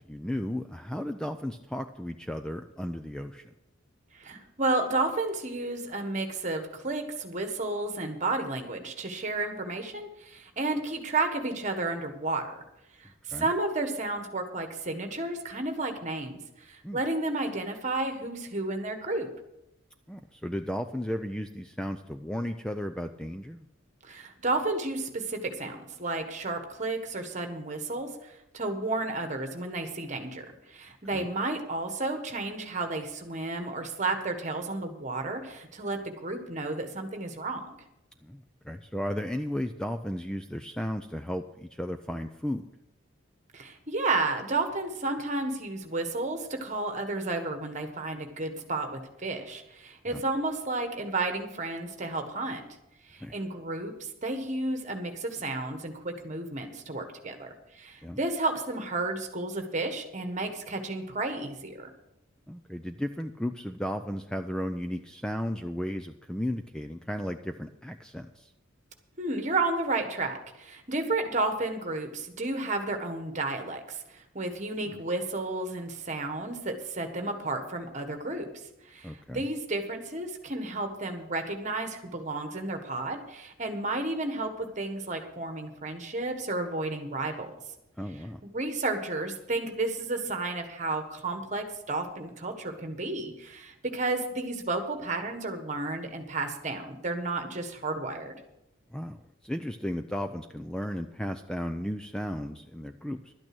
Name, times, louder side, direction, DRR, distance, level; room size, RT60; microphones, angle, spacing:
voice 1, 0.1-3.5 13.3-13.5 16.8-17.0 20.1-23.7 31.1-31.3 38.2-42.7 50.1-50.2 53.2-53.4 58.0-58.2 62.5-68.5 79.0-79.5 88.0-88.4 98.9-103.3, equal, 5° left, 7 dB, 0.4 m, -34 dB
voice 2, 4.1-12.5 13.0-19.3 24.0-28.1 28.5-37.6 43.5-52.6 53.1-61.9 69.2-78.5 78.9-87.5 88.4-98.4, right 2 dB, 35° right, 6 dB, 1.4 m, -32 dB
12.0 x 9.1 x 6.1 m, 0.87 s
head